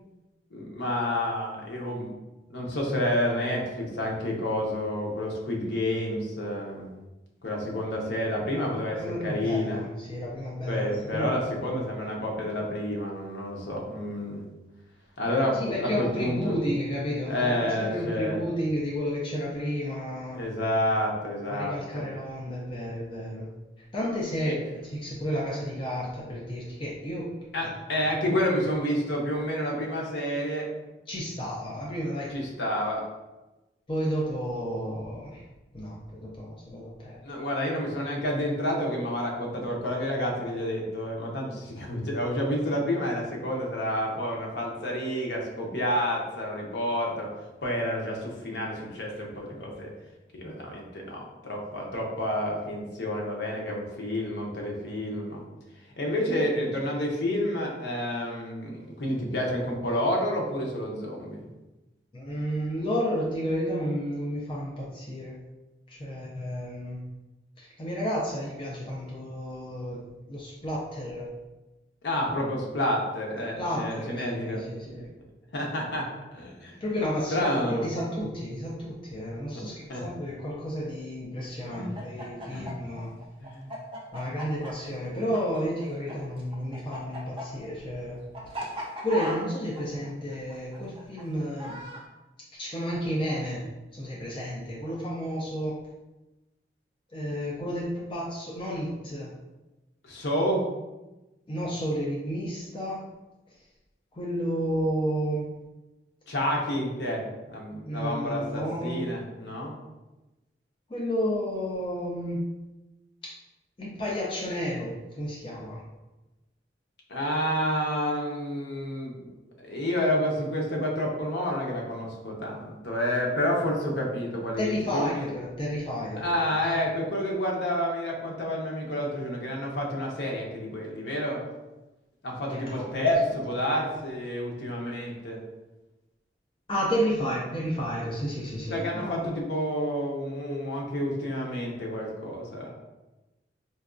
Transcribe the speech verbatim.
Ma io non so se Netflix anche coso, quello Squid Games, eh, quella seconda serie, la prima poteva essere Mm, carina, bella, sì, la prima è bella per- però la seconda. seconda sembra una copia della prima, non, non lo so. Mm. Allora a, Sì, que- a perché è un quel punto, rebooting, capito? Non, non c'è eh, più un cioè, rebooting di quello che c'era prima, esatto, a esatto. ricalcare eh. l'onda, è vero, è vero. Tante serie E, Netflix, pure La Casa di Carta, per dirti che io ah, eh, anche quello mi sono visto più o meno la prima serie, ci stava, la prima dai, ci stava. poi dopo... No, poi dopo si è andato a No, perdere. guarda, io non mi sono neanche addentrato che mi aveva raccontato qualcosa la mia ragazza che gli ha detto, eh, ma tanto si capisce, avevo già visto la prima e la seconda sarà poi una falsariga, si copiazzano, riportano, poi erano già sul finale successe un po' di cose che io veramente no, troppa, troppa finzione, va bene che è un film, un telefilm. E invece, eh, tornando ai film, ehm, quindi ti piace anche un po' l'horror oppure solo zombie? Mm, l'horror, ti dico la verità, non, non mi fa impazzire. Cioè, ehm, la mia ragazza gli piace tanto lo splatter. Ah, proprio splatter, eh, ce ce Splatter, n'è di... sì, sì, sì. Proprio una passione, però li Strano. sa tutti, li sa tutti, eh. Non sto scherzando, è qualcosa di impressionante. Lei film ha una grande passione, però io ti dico la verità, non, non mi fanno impazzire. Cioè... Pure non so se è presente quel film eh, che ci fanno anche i meme, non so se è presente, quello famoso, eh, quello del pupazzo, non It, So? no solo l'enigmista, quello... Chucky, che è? La, la bambola mm, no, assassina, no? quello... mm, il pagliaccio nero, come si chiama? Ah, mm, io ero così, questa qua troppo nuova, non è che la conosco tanto, eh, però forse ho capito quale dici. Quello che... Terrifier, Terrifier. Ah, ecco, è quello che guardava, mi raccontava il mio amico l'altro giorno, che ne hanno fatti una serie anche di quelli, vero? Hanno fatto tipo il terzo, può darsi, ultimamente. Ah, Terrifier, Terrifier, sì, sì, sì, sì. Sai che hanno fatto tipo un- anche ultimamente qualcosa.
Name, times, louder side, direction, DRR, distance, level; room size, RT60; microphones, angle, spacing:
voice 1, 0.5-2.1 2.5-6.9 7.4-9.8 10.7-14.4 15.2-16.5 17.3-18.4 20.3-22.1 24.4-24.5 27.5-30.7 32.3-33.0 37.2-47.3 47.6-49.9 50.3-55.4 56.0-61.4 72.0-74.6 75.5-76.8 77.3-77.9 79.9-80.1 81.7-82.0 82.5-82.8 83.5-83.7 100.0-100.6 106.3-109.7 117.1-119.1 119.6-125.3 126.2-131.4 132.2-135.4 137.2-137.3 138.7-142.7, left 1 dB, 75° left, -1 dB, 0.7 m, -29 dB
voice 2, 8.9-11.7 15.5-20.4 21.5-23.5 23.9-27.3 27.6-27.7 28.3-28.4 31.1-32.4 33.9-35.4 35.7-37.2 62.1-65.4 65.9-67.0 67.6-70.0 70.3-71.3 73.6-75.1 76.8-83.1 84.1-88.2 89.0-91.8 92.5-93.6 93.9-95.8 97.1-99.3 101.5-103.1 104.1-105.5 107.8-109.1 110.9-112.5 113.2-113.3 113.8-115.8 124.6-126.4 132.5-133.0 133.8-133.9 136.7-139.3, equal, 30° left, -4 dB, 0.4 m, -31 dB
Chicken rooster, 81.7-86.1 86.4-92.0, equal, 30° right, 0.6 m, -37 dB
4.0 x 2.3 x 2.4 m, 1.1 s
head